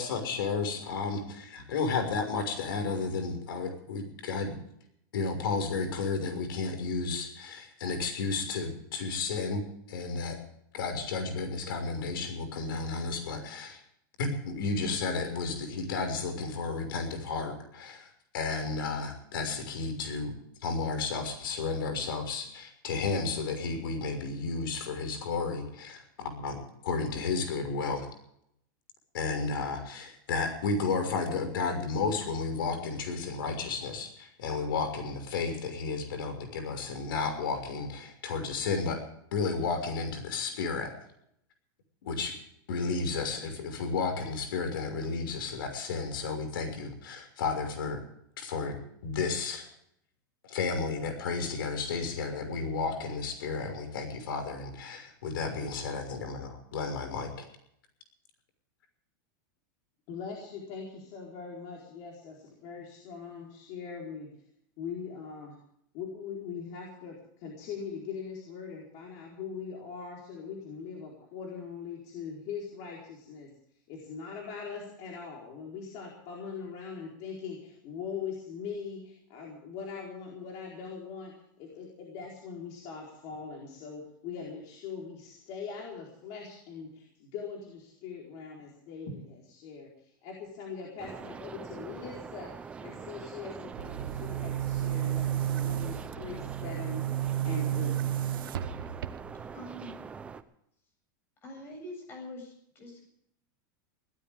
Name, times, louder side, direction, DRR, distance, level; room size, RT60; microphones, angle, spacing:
voice 1, 0.0-4.5 5.1-9.6 9.9-10.4 10.7-13.8 14.2-20.3 20.6-26.6 26.8-28.1 29.1-39.0 39.3-40.9 42.0-42.4 42.7-48.0 48.4-48.8 49.0-49.7 50.5-57.5, left 4 dB, 85° left, 7 dB, 6.1 m, -32 dB
voice 2, 60.1-64.3 64.8-65.6 65.9-73.5 73.9-98.3, left 6 dB, 40° left, -2 dB, 4.5 m, -41 dB
sound 1, 91.0-100.4, right 5 dB, 10° right, 0.8 m, -44 dB
Boom, 93.7-99.5, right 11 dB, 85° right, 1.4 m, -32 dB
voice 3, 99.5-100.0 101.4-103.0, left 1 dB, 20° left, 2 dB, 7.9 m, -44 dB
22.0 x 17.5 x 3.7 m, 0.72 s
supercardioid pair, 175°, 11 cm